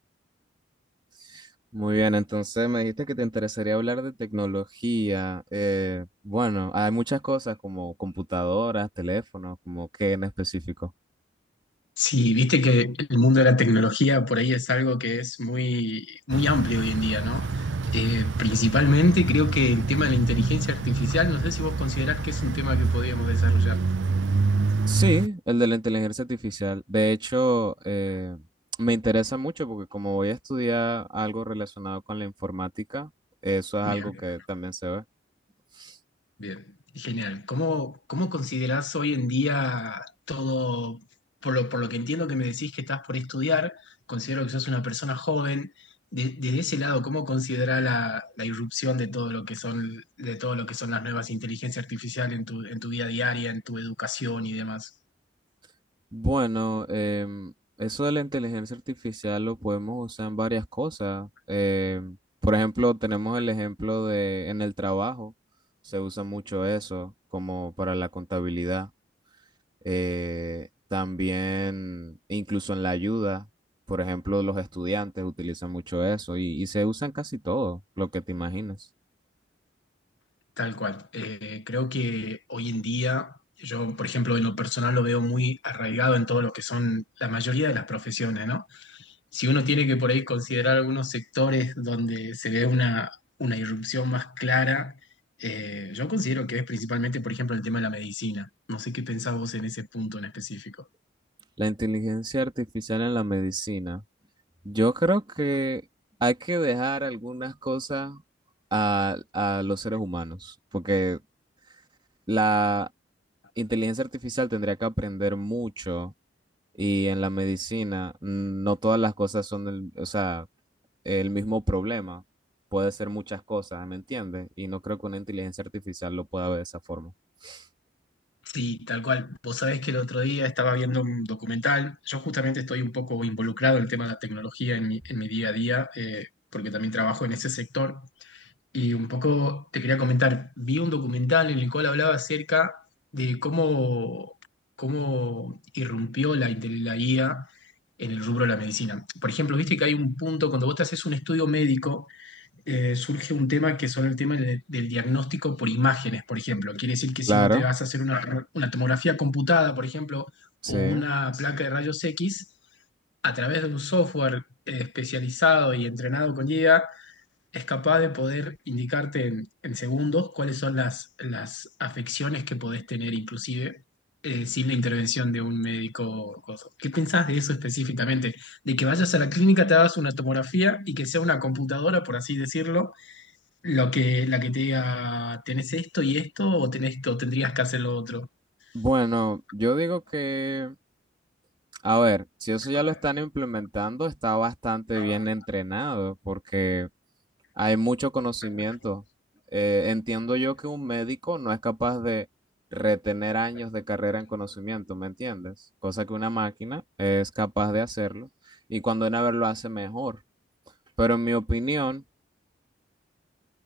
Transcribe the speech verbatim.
Muy bien, entonces me dijiste que te interesaría hablar de tecnología. Eh, bueno, hay muchas cosas como computadoras, teléfonos, como qué en específico. Sí, viste que el mundo de la tecnología por ahí es algo que es muy, muy amplio hoy en día, ¿no? Eh, principalmente creo que el tema de la inteligencia artificial, no sé si vos considerás que es un tema que podríamos desarrollar. Sí, el de la inteligencia artificial. De hecho, eh, me interesa mucho porque como voy a estudiar algo relacionado con la informática, eso es algo Bien, que también se ve. bien, genial. ¿Cómo, cómo considerás hoy en día todo, por lo, por lo que entiendo que me decís que estás por estudiar, considero que sos una persona joven, de- desde ese lado, ¿cómo considerás la, la irrupción de todo lo que son, de todo lo que son las nuevas inteligencias artificiales en tu, en tu vida diaria, en tu educación y demás? Bueno, em, eso de la inteligencia artificial lo podemos usar en varias cosas. Em, por ejemplo, tenemos el ejemplo de en el trabajo, se usa mucho eso como para la contabilidad. Eh, también incluso en la ayuda, por ejemplo, los estudiantes utilizan mucho eso y, y se usa en casi todo, lo que te imaginas. Tal cual. Eh, creo que hoy en día, yo, por ejemplo, en lo personal lo veo muy arraigado en todo lo que son la mayoría de las profesiones, ¿no? Si uno tiene que por ahí considerar algunos sectores donde se ve una, una irrupción más clara, eh, yo considero que es principalmente, por ejemplo, el tema de la medicina. No sé qué pensás vos en ese punto en específico. La inteligencia artificial en la medicina. Yo creo que hay que dejar algunas cosas a, a los seres humanos, porque la inteligencia artificial tendría que aprender mucho y en la medicina mm, no todas las cosas son el, o sea, el mismo problema. Puede ser muchas cosas, ¿me entiendes? Y no creo que una inteligencia artificial lo pueda ver de esa forma. Sí, tal cual. Vos sabés que el otro día estaba viendo un documental. Yo justamente estoy un poco involucrado en el tema de la tecnología en mi, en mi día a día, eh, porque también trabajo en ese sector. Y un poco te quería comentar, vi un documental en el cual hablaba acerca de cómo, cómo irrumpió la, inte- la I A en el rubro de la medicina. Por ejemplo, viste que hay un punto, cuando vos te haces un estudio médico, eh, surge un tema que son el tema de- del diagnóstico por imágenes, por ejemplo. Quiere decir que si vos te Claro, vas a hacer una, una tomografía computada, por ejemplo, o sí. una placa de rayos X, a través de un software eh, especializado y entrenado con I A, es capaz de poder indicarte en, en segundos cuáles son las, las afecciones que podés tener, inclusive eh, sin la intervención de un médico. Cosa. ¿Qué pensás de eso específicamente? De que vayas a la clínica, te hagas una tomografía y que sea una computadora, por así decirlo, lo que, la que te diga, ¿tenés esto y esto o, tenés, o tendrías que hacer lo otro? Bueno, yo digo que, a ver, si eso ya lo están implementando, está bastante bien entrenado porque hay mucho conocimiento. Eh, entiendo yo que un médico no es capaz de retener años de carrera en conocimiento, ¿me entiendes? Cosa que una máquina es capaz de hacerlo y cuando una vez lo hace mejor. Pero en mi opinión,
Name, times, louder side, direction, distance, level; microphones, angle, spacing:
voice 1, 1.7-10.9 24.9-28.5 28.8-33.1 33.4-35.0 35.8-36.0 56.1-57.5 57.8-62.2 62.4-65.3 65.8-68.9 69.8-73.5 73.9-78.8 101.6-104.0 104.6-105.8 106.2-108.2 108.7-111.2 112.3-112.9 113.6-116.1 116.7-120.5 121.0-122.2 122.7-127.1 127.4-127.6 157.3-157.7 160.6-161.1 188.7-190.8 191.8-196.9 197.6-199.0 199.5-202.3 202.7-205.6 205.8-210.2 211.0-212.0, right 1 dB, 25° right, 2.5 m, -27 dB
voice 2, 12.0-23.8 33.9-34.1 36.4-36.6 37.0-41.0 41.4-43.8 44.1-45.7 46.1-54.9 80.6-83.3 83.6-89.0 89.3-94.9 95.4-100.8 128.5-138.0 138.3-138.4 138.7-142.8 143.1-144.3 144.8-147.5 148.0-160.3 160.7-162.4 163.2-167.1 167.5-173.8 174.2-183.2 183.6-188.3 192.8-192.9 194.9-195.2, left 3 dB, 80° left, 1.9 m, -26 dB
sound 1, 16.3-25.3, right 3 dB, 90° right, 0.6 m, -26 dB
head